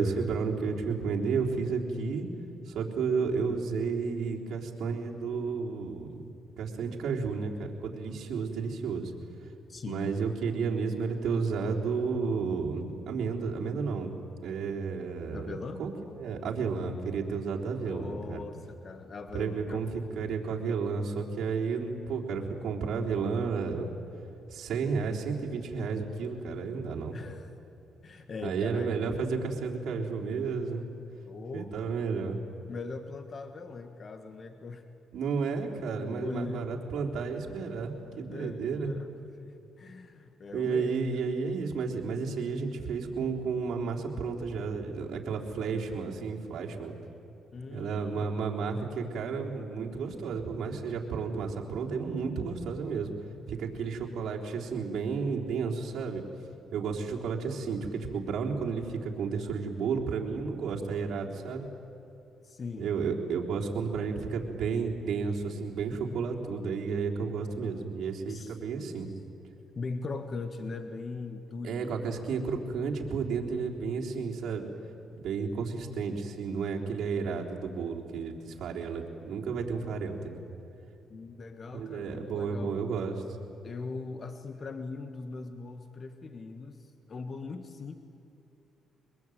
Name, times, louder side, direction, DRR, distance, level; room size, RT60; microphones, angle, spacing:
voice 1, 0.0-2.3 2.7-6.3 6.6-9.1 9.9-15.9 16.2-18.4 19.3-23.9 24.5-27.2 28.4-30.9 31.5-32.4 35.1-38.9 40.5-47.0 47.7-53.1 53.5-56.2 56.7-61.7 62.8-69.1 71.6-74.7 75.1-80.4 81.7-83.2, right 5 dB, 70° right, -1 dB, 3.8 m, -32 dB
voice 2, 9.7-10.1 15.3-15.8 17.8-19.9 27.1-27.6 28.0-28.9 31.2-31.7 32.7-34.8 36.0-36.8 38.3-40.9 47.5-48.3 62.4-62.9 66.5-66.6 67.6-67.7 68.3-68.6 69.7-72.1 81.1-82.8 83.6-88.0, left 4 dB, 40° left, 8 dB, 1.5 m, -40 dB
23.5 x 22.0 x 9.4 m, 2.8 s
cardioid pair, 90°, 0 cm